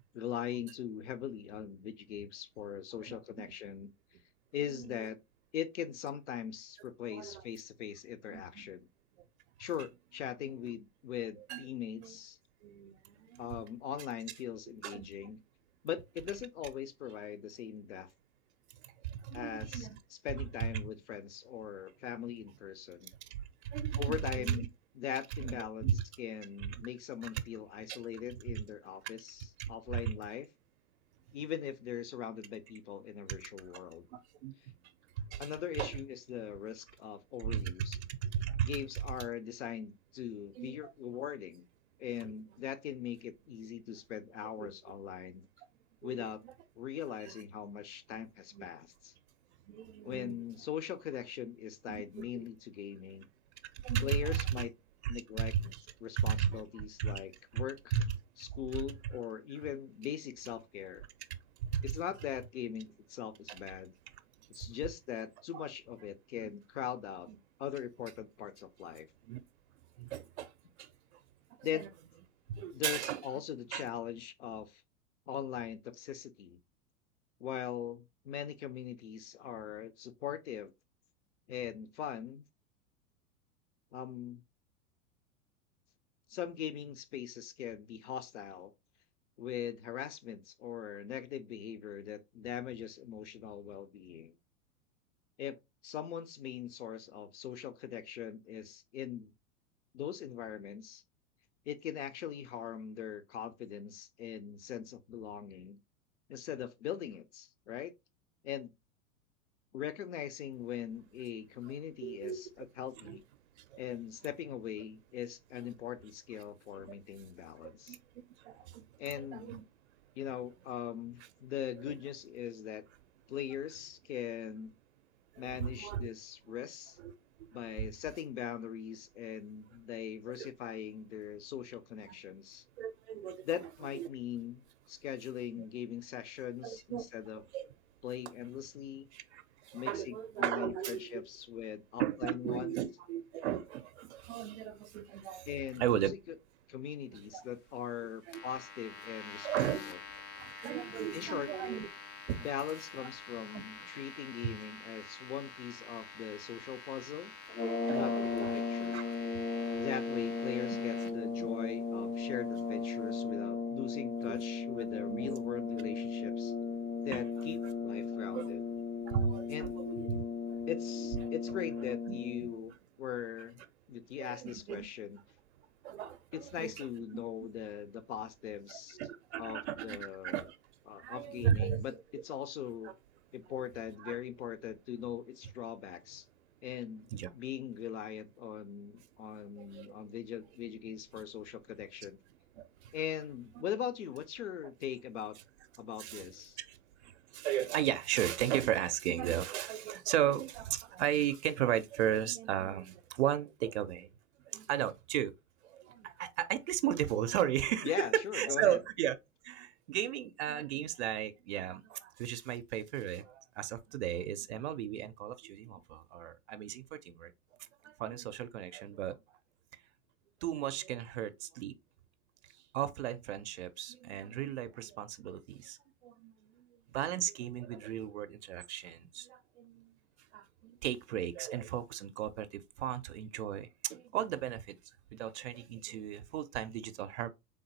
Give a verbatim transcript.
relying too heavily on video games for social connection is that it can sometimes replace face-to-face interaction. Sure, chatting with with teammates um, online feels engaging, but it doesn't always provide the same depth as spending time with friends or family in person. Over time, that imbalance can make someone feel isolated in their office offline life, even if they're surrounded by people in a virtual world. Another issue is the risk of overuse. Games are designed to be rewarding, and that can make it easy to spend hours online without realizing how much time has passed. When social connection is tied mainly to gaming, players might neglect responsibilities like work, school, or even basic self care. It's not that gaming itself is bad, it's just that too much of it can crowd out other important parts of life. Then there's also the challenge of online toxicity. While many communities are supportive and fun, um, some gaming spaces can be hostile with harassments or negative behavior that damages emotional well being. If someone's main source of social connection is in those environments, it can actually harm their confidence and sense of belonging instead of building it, right? And recognizing when a community is unhealthy and stepping away is an important skill for maintaining balance. And you know, um, the good news is that players can manage this risk by setting boundaries and diversifying their social connections. That might mean scheduling gaming sessions instead of playing endlessly, mixing online friendships with offline ones, I and would choosing co- communities that are positive and respectful. In short, balance comes from treating gaming as one piece of the social puzzle, not the whole picture. That way, players get the joy of shared adventures without losing touch with the real world relationships that keep life grounded. And it's it's great that you were that you asked this question. It's nice to know the the positives of the uh, of gaming, but it's also important, very important to know its drawbacks and yeah. being reliant on on on video video games for social connection. And what about you? What's your take about about this? Uh, yeah, sure. Thank you for asking, though. So, I can provide first uh, one takeaway. I know two. I, I, at least multiple. Sorry. Yeah, sure. Go So ahead. yeah, gaming uh, games like yeah, which is my favorite as of today is M L B B and Call of Duty Mobile are amazing for teamwork, fun and social connection, but too much can hurt sleep, offline friendships, and real life responsibilities. Balance gaming with real world interactions, take breaks, and focus on cooperative fun to enjoy all the benefits without turning into full time digital herp.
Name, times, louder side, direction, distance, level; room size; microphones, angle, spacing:
voice 1, 0.1-3.9 4.5-5.2 5.5-8.9 9.6-12.4 13.4-15.4 15.8-18.1 19.3-19.9 20.2-23.1 24.0-24.7 25.0-30.5 31.3-34.1 35.4-38.0 38.6-41.6 42.0-45.4 46.0-46.4 46.8-49.1 50.0-53.3 54.0-54.7 55.1-55.5 56.0-58.0 58.4-61.0 61.8-63.9 64.5-67.3 67.6-69.1 71.6-71.9 72.7-74.8 75.3-76.6 77.4-80.7 81.5-82.4 83.9-84.4 86.3-88.7 89.4-94.4 95.4-99.3 99.9-101.0 101.7-105.8 106.3-107.9 108.4-108.7 109.7-113.2 113.8-118.0 119.0-119.5 120.2-122.8 123.3-124.7 125.4-127.0 127.5-132.6 133.4-137.4 138.0-139.1 139.7-142.7 145.5-146.2 146.7-149.5 149.9-150.0 151.1-151.5 152.4-157.3 157.9-159.0 159.8-166.5 167.0-168.6 169.5-169.8 170.7-173.6 173.9-175.2 176.3-179.0 179.4-180.4 180.9-181.9 182.2-182.9 183.3-186.2 186.6-192.2 192.9-195.4 195.8-196.6 207.8-208.8, left 10 dB, 55° left, 0.7 m, -41 dB
voice 2, 3.1-3.5 4.7-5.0 7.1-7.4 8.3-8.7 11.5-11.6 12.0-12.2 12.6-13.6 14.8-15.3 18.8-20.0 20.6-20.9 23.2-24.7 25.3-26.0 26.6-26.8 27.2-27.3 27.9-28.0 29.6-30.2 34.1-34.5 35.2-35.5 35.8-36.0 37.4-38.8 40.6-40.9 44.6-44.7 46.0-46.5 48.5-48.7 49.7-50.3 51.9-52.0 52.3-52.4 53.8-54.7 55.0-55.8 56.2-56.6 57.0-57.2 57.5-57.6 57.9-58.1 58.5-59.1 61.6-62.0 64.6-64.7 65.5-65.7 66.4-66.5 67.3-67.4 69.3-69.4 70.0-70.5 70.8-71.2 71.7-71.9 72.5-73.2 73.7-73.8 112.0-112.4 113.0-113.2 113.6-113.8 116.8-116.9 117.6-118.9 119.3-119.6 121.9-122.0 125.3-126.1 127.0-127.1 127.4-127.9 130.4-130.5 132.1-132.2 132.8-133.5 133.9-134.1 135.6-135.7 136.6-137.0 137.5-137.7 139.1-141.2 142.0-146.1 147.1-147.4 148.3-148.4 149.4-149.8 150.3-151.9 152.3-152.5 153.5-153.6 154.4-154.6 157.7-158.5 158.9-159.1 159.7-159.8 160.7-160.8 164.3-164.4 165.1-165.4 167.1-167.2 167.6-167.7 168.3-168.5 169.0-170.6 171.2-171.3 172.1-172.2 174.2-174.9 175.8-176.9 178.7-180.6 181.0-182.0 182.8-182.9 184.0-184.2 187.1-187.3 189.6-189.9 192.6-192.9 193.6-193.7 196.0-196.3 196.6-204.1 204.5-205.3 205.6-208.1 208.3-209.2 209.4-217.3 217.8-219.2 220.4-221.7 222.7-225.8 226.0-229.9 230.3-234.7 235.1-237.3, right 10 dB, 55° right, 0.6 m, -36 dB
sound 1, 148.3-161.1, left 5 dB, 20° left, 0.3 m, -48 dB
sound 2, 157.5-172.6, left 5 dB, 80° left, 0.9 m, -36 dB
3.8 x 3.6 x 2.7 m
figure-of-eight pair, 95°, 42 cm